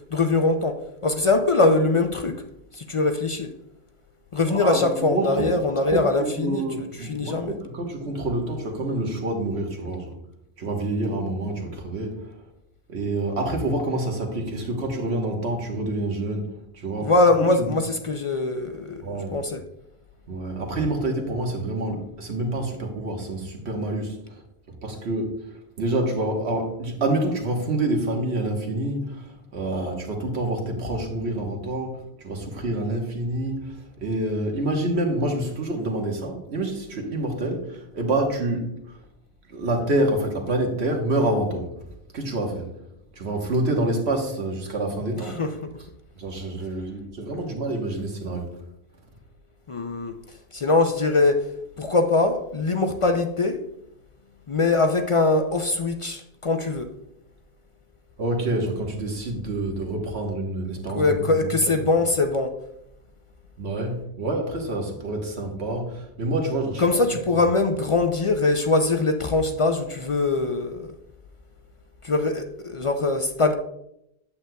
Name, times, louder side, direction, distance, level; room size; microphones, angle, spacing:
voice 1, 0.1-2.4 2.7-3.5 4.3-6.6 7.0-7.5 17.0-19.6 45.2-45.7 49.7-50.2 50.5-51.5 51.8-53.6 54.5-56.9 60.9-62.5 66.8-70.9 72.0-73.5, left 3 dB, 45° left, 0.4 m, -22 dB
voice 2, 4.5-10.2 10.6-12.3 12.9-17.1 17.4-17.8 19.0-19.4 20.3-24.4 24.8-25.4 25.8-39.0 39.5-41.7 42.1-42.7 43.2-45.4 46.2-48.5 58.2-61.5 63.6-66.8, right 2 dB, 85° right, 1.5 m, -27 dB
8.6 x 7.7 x 2.2 m
omnidirectional pair, 1.1 m